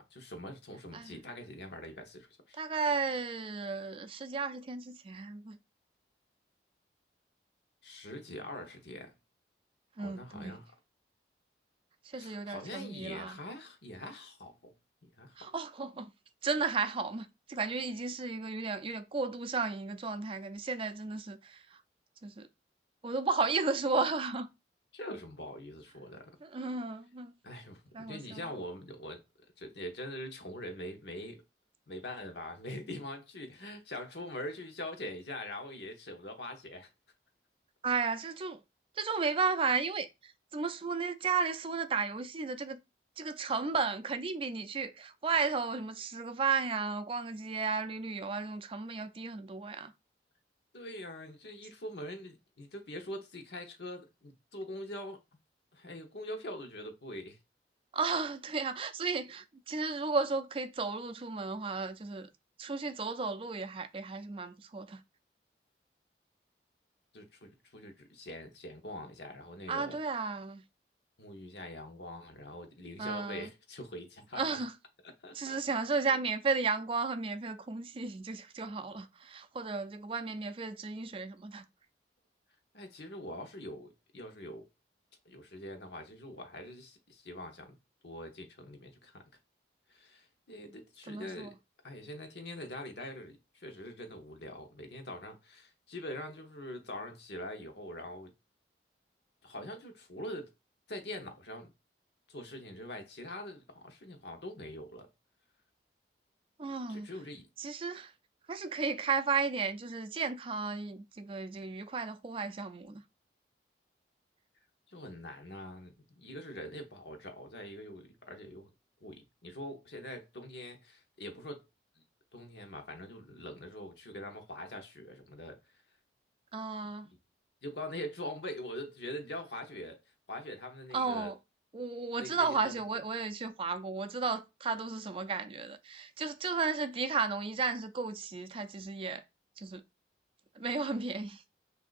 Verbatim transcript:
就什么从什么几大概几天玩了一百四十个小时？大概十几二十天之前。十几二十天，哦，那好像确实有点好像也还也还好，也还好。哦，真的还好吗？就感觉已经是一个有点有点过度上瘾一个状态，感觉现在真的是，就是我都不好意思说。这有什么不好意思说的？嗯嗯。哎呦，就你像我我这也真的是穷人，没没没办法，没地方去，想出门去消遣一下，然后也舍不得花钱。哎呀，这就这就没办法，因为怎么说呢，家里说的打游戏的这个这个成本，肯定比你去外头什么吃个饭呀、逛个街啊、旅旅游啊这种成本要低很多呀。对呀，你这一出门，你你都别说自己开车，你坐公交，哎呀，公交票都觉得贵。啊，对呀，所以其实如果说可以走路出门的话，就是出去走走路也还也还是蛮不错的。就出去出去闲闲逛一下，然后那啊，对啊，沐浴一下阳光，然后零消费就回家，就是享受一下免费的阳光和免费的空气就就好了，或者这个外面免费的直饮水什么的。哎，其实我要是有要是有有时间的话，其实我还是希希望想多进城里面去看看。那时间，哎，现在天天在家里待着，确实是真的无聊，每天早上。基本上就是早上起来以后，然后好像就除了在电脑上做事情之外，其他的事情好像都没有了。嗯，就只有这一。其实还是可以开发一点，就是健康这个这个愉快的户外项目的。就很难呐、啊，一个是人也不好找，再一个又而且又贵。你说现在冬天也不说冬天吧，反正就冷的时候去跟他们滑一下雪什么的。嗯，就光那些装备，我就觉得你知道滑雪，滑雪他们的那个，哦，我我知道滑雪，我我也去滑过，我知道它都是什么感觉的。就是就算是迪卡侬一站式购齐，它其实也就是没有很便宜。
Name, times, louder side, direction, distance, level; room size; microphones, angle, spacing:
voice 1, 0.0-2.6 7.8-9.1 10.0-10.7 12.1-14.7 15.0-15.4 24.9-26.3 27.4-29.2 29.6-31.4 31.9-36.9 50.7-55.2 55.7-57.4 67.1-70.0 71.2-74.6 75.2-75.6 76.0-76.2 82.7-84.7 85.2-87.8 88.0-89.2 89.9-91.6 91.8-98.3 99.4-100.5 100.9-101.7 102.3-105.1 106.9-107.5 114.9-118.7 119.0-121.6 122.0-122.1 122.3-125.6 127.0-127.2 127.6-130.0 130.3-131.3 132.2-132.8, left 1 dB, 75° left, 1.0 m, -44 dB
voice 2, 2.6-5.6 10.0-10.6 12.0-13.4 15.4-16.1 16.4-21.8 22.2-22.5 23.0-24.5 26.4-27.3 27.9-28.5 37.8-38.6 39.0-42.8 43.2-49.9 57.9-62.3 62.6-65.0 69.7-70.6 73.0-73.5 74.3-74.7 75.3-81.6 91.1-91.5 106.6-107.1 107.6-108.1 108.5-113.0 126.5-127.1 130.9-131.4 131.7-139.2 139.6-139.8 140.6-141.4, right 4 dB, 30° right, 0.4 m, -34 dB
6.2 x 2.7 x 2.5 m
head